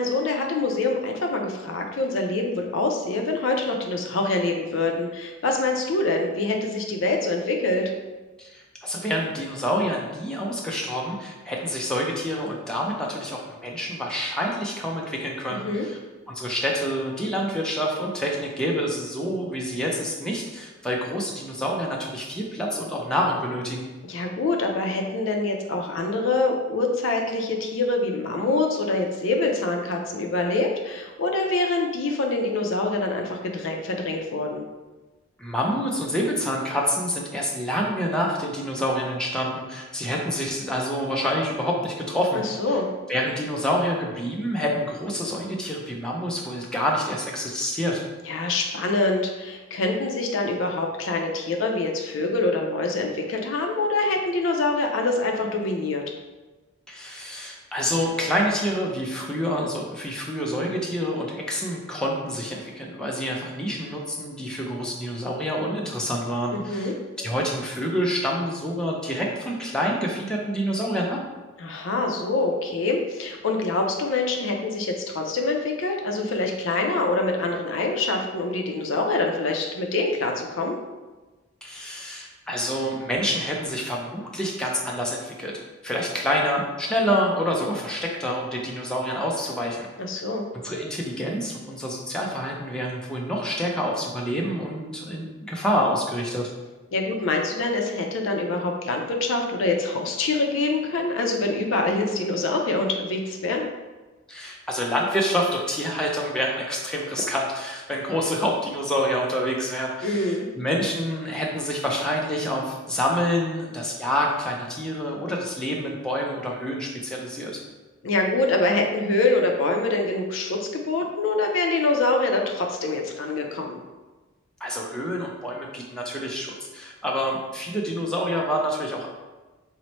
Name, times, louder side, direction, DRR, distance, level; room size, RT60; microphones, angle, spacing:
voice 1, 0.0-7.9 15.5-15.9 24.1-34.6 42.3-42.9 48.3-56.0 66.5-66.9 71.6-80.8 90.0-90.5 96.9-103.7 110.0-110.5 118.0-123.8, left 2 dB, 70° left, 2 dB, 0.4 m, -25 dB
voice 2, 8.4-16.0 16.3-23.9 35.4-42.4 42.7-42.8 43.1-48.0 56.9-66.9 67.2-71.2 81.6-85.5 85.8-89.9 90.5-96.5 104.3-117.6 124.6-129.1, equal, 5° left, -3 dB, 0.4 m, -27 dB
3.0 x 2.0 x 4.1 m, 1.2 s
head